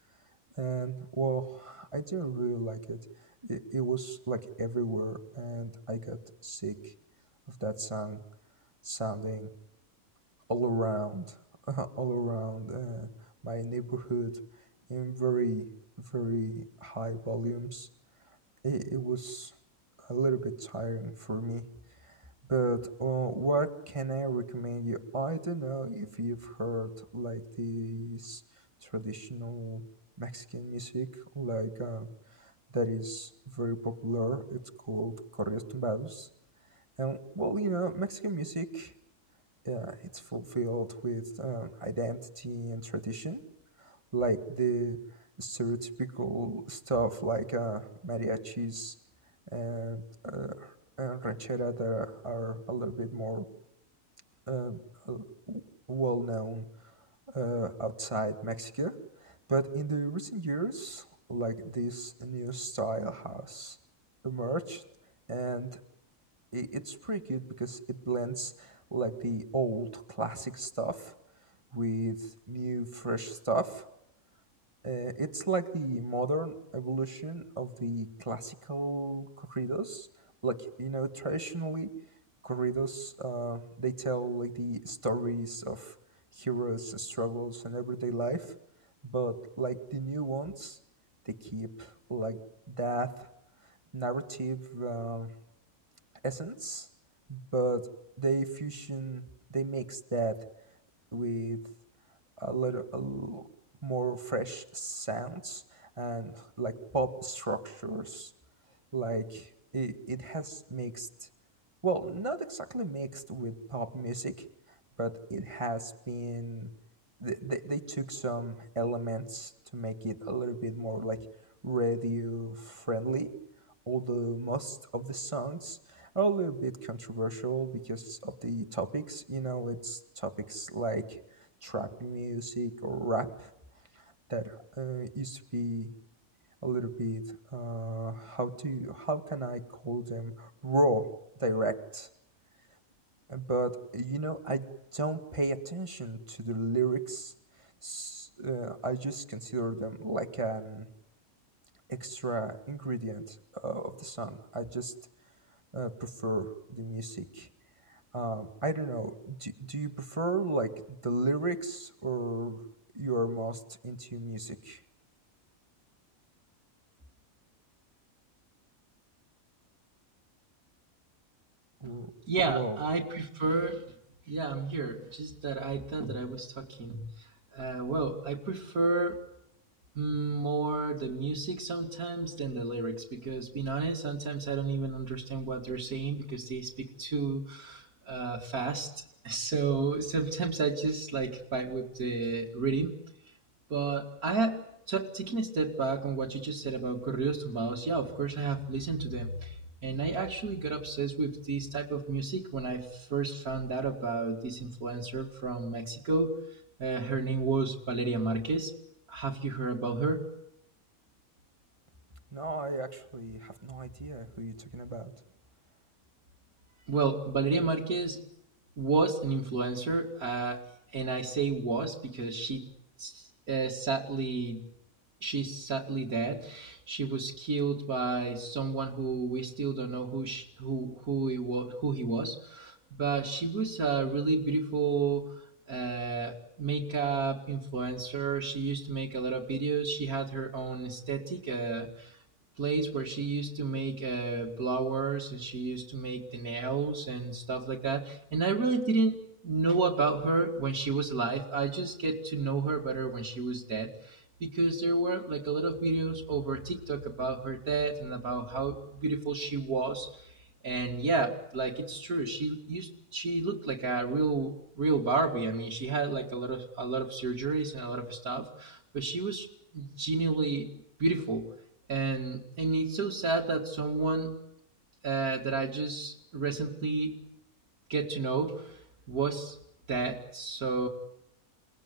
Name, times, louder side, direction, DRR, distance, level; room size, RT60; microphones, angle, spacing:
voice 1, 0.6-3.0 3.5-6.9 7.5-8.2 8.8-9.5 10.5-11.4 11.7-13.1 13.4-14.3 14.9-15.7 16.0-17.9 18.6-19.5 20.0-21.6 22.1-22.2 22.5-28.4 28.8-29.8 30.2-31.1 31.3-32.1 32.4-34.6 34.9-36.3 37.0-38.9 39.6-43.4 43.8-45.0 45.4-48.9 49.5-53.5 54.5-55.6 55.9-56.7 57.3-58.9 59.2-63.8 64.2-64.8 65.3-65.8 66.5-71.1 71.7-73.8 74.8-80.1 80.4-81.9 82.4-85.9 86.3-88.5 89.0-90.8 91.3-92.4 92.7-93.3 93.9-95.3 96.2-96.9 97.3-97.8 98.2-99.2 99.5-100.4 101.1-101.6 102.4-103.4 103.8-108.3 108.9-111.3 111.8-114.5 115.0-116.7 117.2-121.2 121.6-123.3 123.9-131.2 131.6-133.5 134.3-135.9 136.6-137.2 137.5-141.1 141.4-142.1 143.3-147.3 147.8-150.9 151.9-154.9 155.7-157.5 157.9-160.7 161.0-162.6 162.9-164.8 171.8-172.1 172.5-172.8 212.3-215.1, right 2 dB, 20° right, 7 dB, 1.9 m, -33 dB
voice 2, 172.3-173.8 174.3-179.2 179.9-192.9 193.7-208.7 209.1-210.3 216.9-218.2 218.8-220.7 220.9-222.7 223.0-224.6 225.2-242.2 242.6-249.2 249.4-269.5 269.7-270.7 271.0-271.5 271.9-274.4 275.0-277.2 277.9-279.6 279.9-280.9, right 4 dB, 90° right, -3 dB, 2.8 m, -31 dB
29.0 x 19.0 x 9.7 m, 0.79 s
omnidirectional pair, 1.5 m